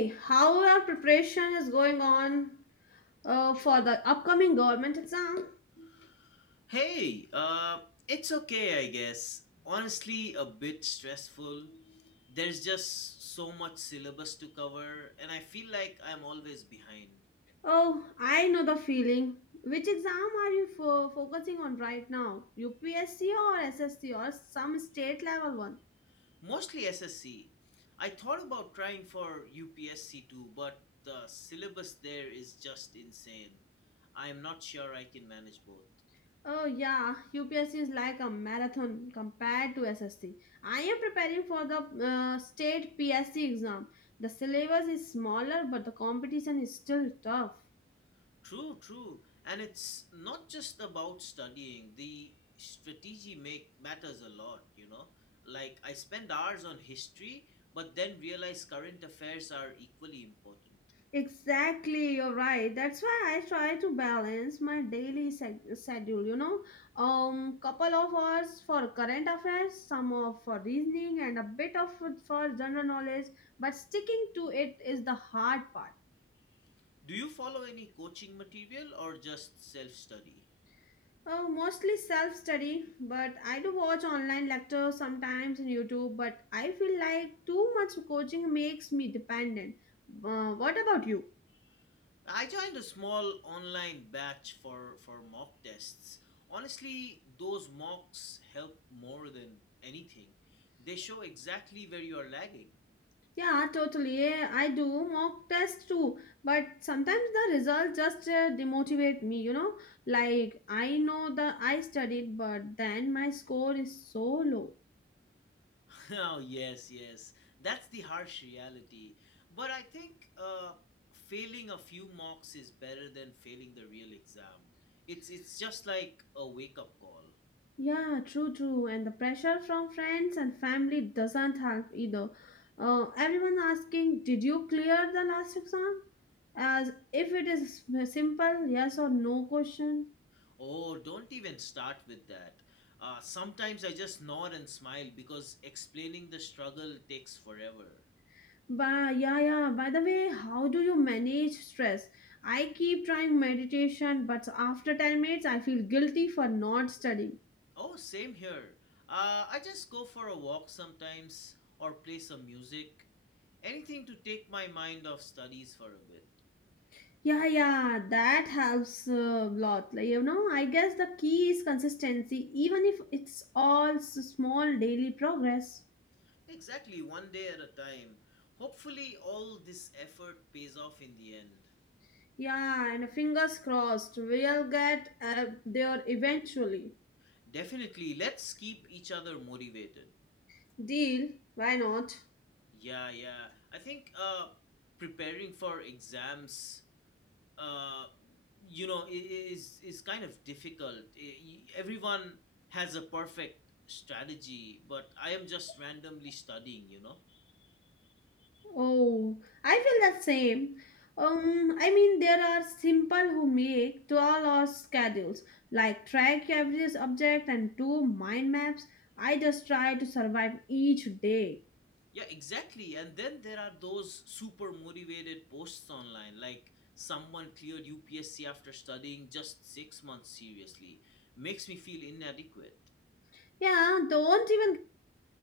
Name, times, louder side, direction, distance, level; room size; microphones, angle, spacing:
voice 1, 0.0-2.6 3.2-5.5 17.6-25.8 36.4-40.3 40.6-43.9 44.2-47.5 61.1-73.3 73.6-75.9 81.3-89.7 90.1-91.2 103.4-114.7 127.8-136.0 136.5-140.1 148.7-152.1 152.4-157.4 166.9-175.8 182.4-186.9 190.8-192.2 208.6-218.9 219.2-221.6 233.3-234.8, left 3 dB, 50° left, 0.7 m, -30 dB
voice 2, 5.8-17.2 26.4-27.5 28.0-30.8 31.0-33.6 34.1-35.8 48.4-49.2 49.4-52.3 52.6-55.1 55.4-57.4 57.7-60.8 77.0-80.4 92.2-96.2 96.5-100.3 100.8-102.7 115.9-120.8 121.1-124.7 125.1-127.3 140.6-148.0 157.8-158.7 159.1-161.5 161.8-162.9 163.6-166.2 176.5-181.6 187.2-190.0 192.7-194.5 195.0-196.8 197.6-202.4 202.7-203.5 203.9-207.4 222.1-226.6 227.0-232.7, left 4 dB, 85° left, 1.6 m, -41 dB
10.0 x 6.4 x 7.5 m
head